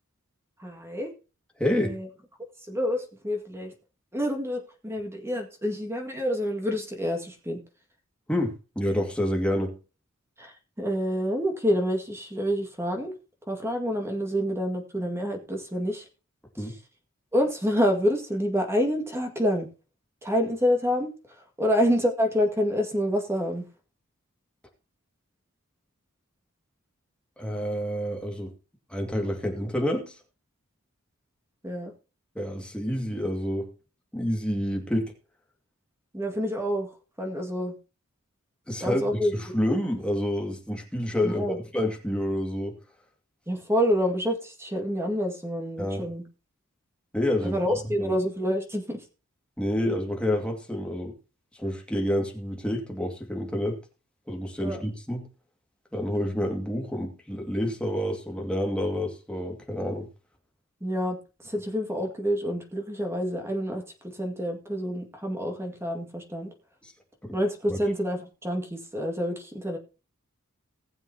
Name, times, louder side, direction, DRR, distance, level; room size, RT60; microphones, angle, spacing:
voice 1, 0.6-1.1 1.8-2.1 2.7-3.7 4.1-7.6 10.4-13.1 13.5-16.1 16.6-16.7 17.3-19.7 20.2-23.6 31.6-31.9 36.1-36.9 37.2-37.8 38.8-39.3 41.2-41.6 43.5-46.2 47.4-49.0 54.6-54.8 60.8-61.2 61.4-66.5 67.3-69.8, equal, 10° right, 4 dB, 2.1 m, -27 dB
voice 2, 1.6-1.9 8.3-9.8 16.6-16.8 27.4-28.5 28.9-30.1 32.4-33.7 34.1-35.1 38.7-42.8 45.8-46.0 47.1-47.6 48.0-48.1 49.6-51.1 51.6-53.8 54.3-55.2 55.9-60.1 67.2-67.4 67.7-67.8, left 1 dB, 5° left, 2 dB, 2.2 m, -28 dB
19.0 x 7.3 x 2.9 m, 0.33 s
head